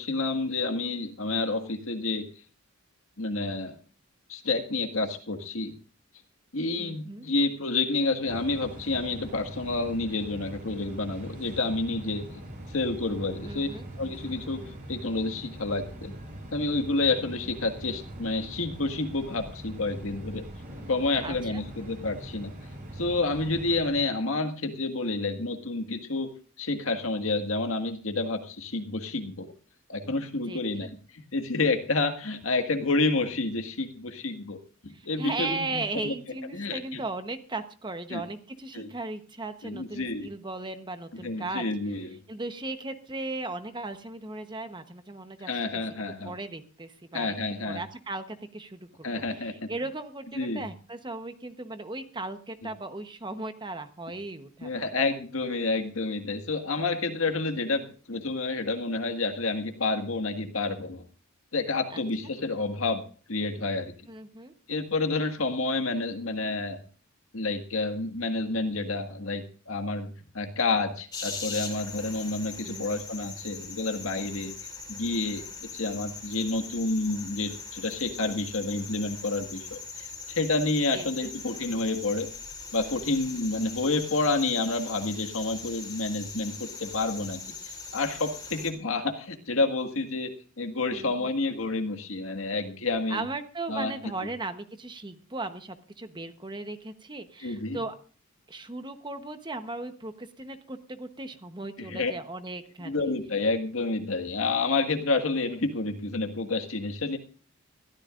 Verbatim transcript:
ছিলাম যে আমি আমার অফিসে যে মানে স্ট্যাক নিয়ে কাজ করছি এই যে প্রজেক্ট নিয়ে কাজ করি আমি ভাবছি আমি একটা পার্সোনাল নিজের জন্য একটা প্রজেক্ট বানাবো যেটা আমি নিজে সেল করবো আর কি আমার কিছু কিছু টেকনোলজি শিখা লাগছে আমি ওইগুলোই আসলে শেখার চেষ্টা মানে শিখবো শিখবো ভাবছি কয়েকদিন ধরে সময় আসলে ম্যানেজ করতে পারছি না তো আমি যদি মানে আমার ক্ষেত্রে বলি লাইক নতুন কিছু শেখার সময় যেমন আমি যেটা ভাবছি শিখবো শিখবো এখনো শুরু করি নাই এই যে একটা একটা ঘড়ি মসি যে শিখবো শিখবো এই হ্যাঁ এই জিনিসটা কিন্তু অনেক কাজ করে যে অনেক কিছু শেখার ইচ্ছা আছে নতুন জি স্কিল বলেন বা নতুন জি কাজ জি কিন্তু সেই ক্ষেত্রে অনেক আলসেমি ধরে যায় মাঝে মাঝে মনে হয় যে হ্যাঁ আচ্ছা ঠিক হ্যাঁ আছে হ্যাঁ একটু হ্যাঁ পরে দেখতেছি বা হ্যাঁ হ্যাঁ আরেকটু পরে হ্যাঁ আচ্ছা কালকে থেকে শুরু করব হ্যাঁ হ্যাঁ হ্যাঁ হ্যাঁ এরকম করতে জি করতে একটা সময় কিন্তু মানে ওই কালকেটা বা ওই সময়টা আর হয়েই ওঠে না একদমই একদমই তাই তো আমার ক্ষেত্রে আসলে যেটা প্রথমে হয় সেটা মনে হয় যে আসলে আমি কি পারবো নাকি পারবো না তো একটা আচ্ছা আত্মবিশ্বাসের অভাব ক্রিয়েট হয় আর কি হুম হুম এরপরে ধরেন সময় মানে মানে লাইক ম্যানেজমেন্ট যেটা লাইক আমার আহ, কাজ তারপরে আমার ধরেন অন্যান্য কিছু পড়াশোনা আছে এগুলোর বাইরে গিয়ে হচ্ছে আমার যে নতুন যে যেটা শেখার বিষয় বা ইমপ্লিমেন্ট করার বিষয় সেটা নিয়ে জি আসলে একটু কঠিন হয়ে পড়ে বা কঠিন মানে হয়ে পড়া নিয়ে আমরা ভাবি যে সময় করে ম্যানেজমেন্ট করতে পারবো নাকি আর সব থেকে যেটা বলছি যে এ ঘড়ি সময় নিয়ে গড়িমসি মানে একঘেয়েমি আমার তো মানে আহ ধরেন আমি কিছু শিখবো, আমি সবকিছু বের করে রেখেছি। জি, জি। তো শুরু করব যে আমার ওই procrastinate করতে, করতেই সময় চলে যায় অনেকখানি। একদমই তাই, একদমই তাই। আ আমার ক্ষেত্রে আসলে এর বিপরীত কিছু না procrastination ই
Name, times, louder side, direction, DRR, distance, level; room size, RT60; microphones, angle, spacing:
voice 1, 0.0-2.3 3.2-3.7 4.3-5.7 6.5-12.3 12.7-13.7 14.0-14.6 14.9-16.1 16.5-20.5 20.9-22.5 22.9-29.5 29.9-34.6 34.8-36.1 36.5-37.0 38.1-38.2 38.7-38.9 39.6-40.3 41.1-42.2 45.5-46.3 47.1-47.8 49.0-49.7 50.4-50.6 54.6-61.0 61.5-63.0 63.3-63.9 64.7-66.8 67.3-74.5 74.9-82.3 82.7-90.3 90.6-93.3 93.7-93.9 97.4-97.8 101.8-102.1 102.8-107.2, left 3 dB, 70° left, 6 dB, 1.9 m, -29 dB
voice 2, 6.7-7.3 13.4-13.8 21.2-21.6 30.5-30.9 34.9-41.6 42.3-45.8 46.2-47.3 47.6-54.9 61.9-62.0 64.1-64.5 72.6-73.0 80.9-81.3 90.9-91.3 93.1-97.9 98.5-103.0, right 2 dB, 20° right, 8 dB, 1.0 m, -37 dB
sound 1, 8.3-24.0, right 1 dB, 40° right, 7.4 m, -42 dB
sound 2, 71.1-88.7, left 4 dB, 20° left, 3.1 m, -41 dB
22.0 x 14.0 x 2.5 m, 0.39 s
head